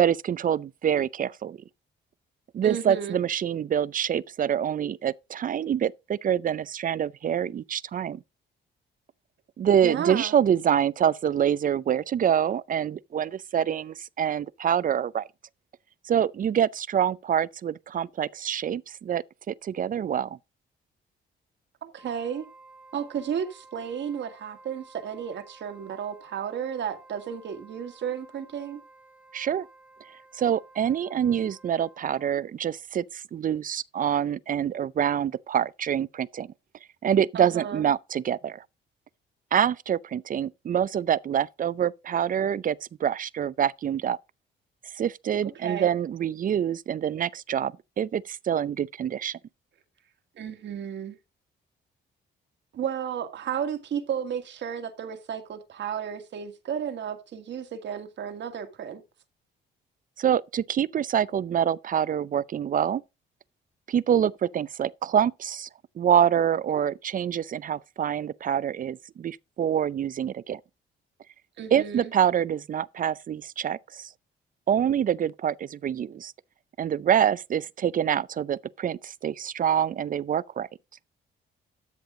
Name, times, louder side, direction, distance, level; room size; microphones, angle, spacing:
voice 1, 0.0-1.6 2.5-8.2 9.6-15.3 16.0-20.4 29.3-29.7 30.3-36.5 37.0-38.6 39.5-44.2 44.9-49.4 60.2-63.0 63.9-65.7 66.0-70.6 71.7-74.1 74.7-76.3 76.8-80.7, right 9 dB, 45° right, 0.5 m, -26 dB
voice 2, 2.6-3.2 9.8-10.3 21.8-22.5 22.9-28.8 37.3-37.9 45.4-45.9 50.4-51.2 52.7-59.0 71.6-72.1, right 8 dB, 65° right, 1.8 m, -33 dB
Wind instrument woodwind instrument, 21.9-32.5, right 3 dB, 5° right, 1.5 m, -53 dB
13.0 x 6.7 x 3.8 m
cardioid pair, 90°, 20 cm